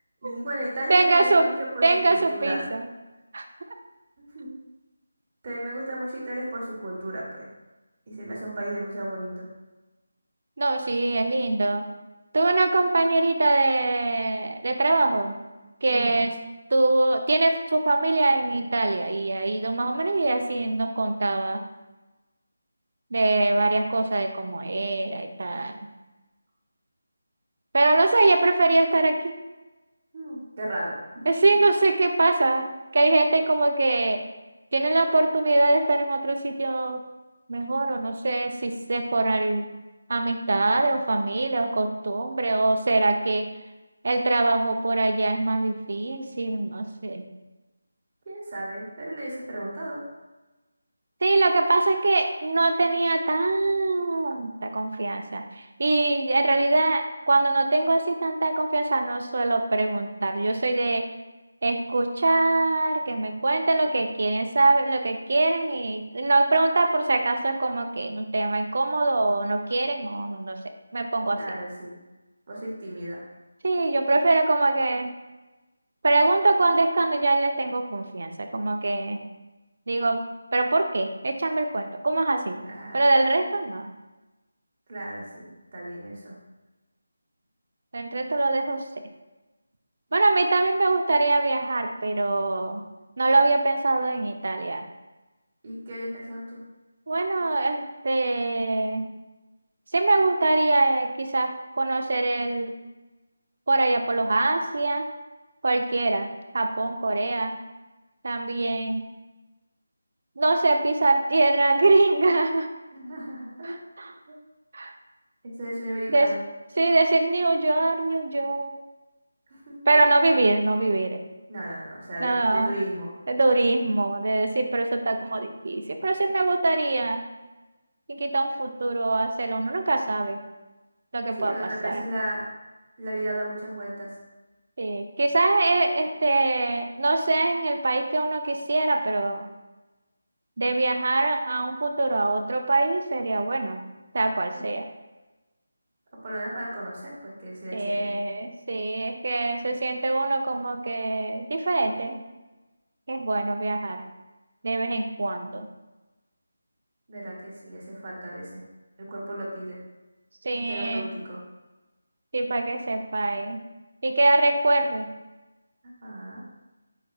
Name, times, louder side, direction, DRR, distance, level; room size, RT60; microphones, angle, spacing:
voice 1, 0.2-2.6 4.3-4.5 5.4-7.5 8.1-9.5 15.9-16.2 30.1-31.4 48.3-50.0 71.3-72.0 72.5-73.2 82.6-83.1 84.9-86.3 95.6-96.6 112.9-113.9 114.3-114.4 115.4-116.4 119.5-120.0 121.5-123.1 131.4-132.4 133.0-134.1 144.5-144.7 146.2-148.2 157.1-158.6 159.0-159.8 160.7-161.4 165.8-166.4, right 1 dB, 35° right, -5 dB, 1.2 m, -34 dB
voice 2, 0.9-1.5 1.8-2.9 3.3-3.5 10.6-11.8 12.3-15.4 15.8-16.3 16.7-21.6 23.1-25.8 27.7-29.4 31.3-32.7 32.9-34.2 34.7-37.0 37.5-39.7 40.1-43.5 44.0-47.2 51.2-55.4 55.8-61.0 61.6-70.6 70.9-71.4 73.6-75.1 76.0-79.2 79.9-80.2 80.5-82.6 82.9-83.9 87.9-88.8 90.1-92.8 93.2-94.9 97.1-99.1 99.9-102.7 103.7-105.0 105.6-107.6 108.2-109.1 110.4-112.7 113.6-114.1 114.7-114.9 116.1-116.3 116.8-118.7 119.9-121.2 122.2-122.7 123.3-127.2 128.1-130.4 131.1-132.1 134.8-139.5 140.6-143.8 144.1-144.9 147.7-152.2 153.1-154.0 154.6-155.7 160.4-161.0 162.3-163.6 164.0-165.1, right 2 dB, 55° right, 5 dB, 0.5 m, -23 dB
4.8 x 4.6 x 2.3 m, 1.1 s
figure-of-eight pair, 170°, 0 cm